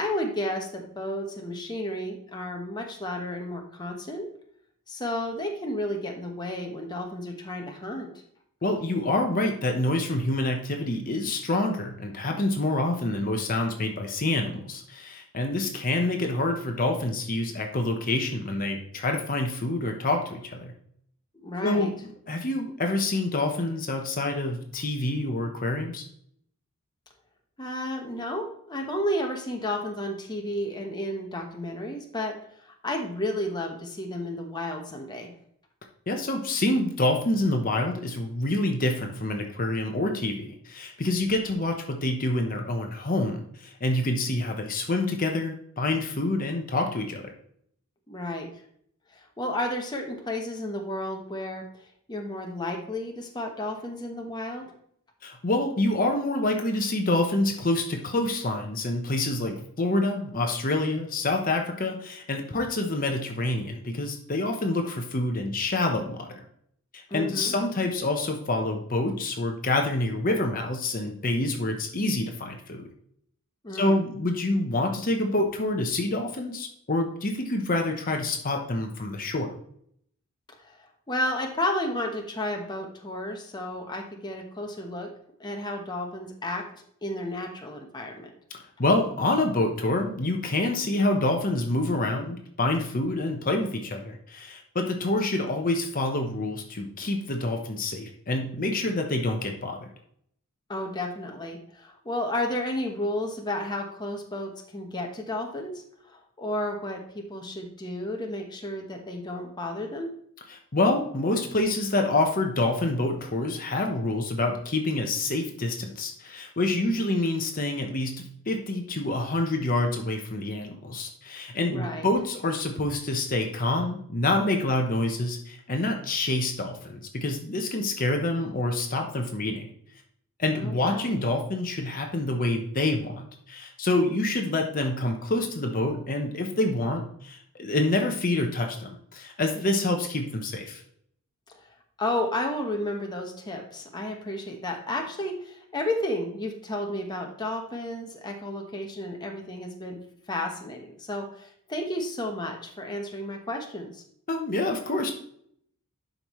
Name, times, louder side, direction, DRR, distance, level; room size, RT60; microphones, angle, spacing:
voice 1, 0.0-4.3 4.9-8.2 21.3-21.9 27.6-35.3 48.1-48.5 49.1-51.7 52.1-54.7 67.1-67.5 73.6-74.0 80.6-85.1 85.4-88.3 100.7-110.1 116.7-117.1 121.7-122.1 130.5-131.2 134.1-134.3 139.5-139.9 141.5-150.0 150.3-154.0, left 1 dB, 20° left, 2 dB, 1.1 m, -32 dB
voice 2, 8.6-20.7 21.6-21.9 22.3-26.0 36.1-47.3 55.2-66.4 66.9-72.9 73.7-79.5 88.8-99.9 110.5-129.7 130.4-140.8 154.3-155.1, left 2 dB, 40° left, 3 dB, 1.0 m, -27 dB
11.5 x 5.3 x 3.1 m, 0.66 s
head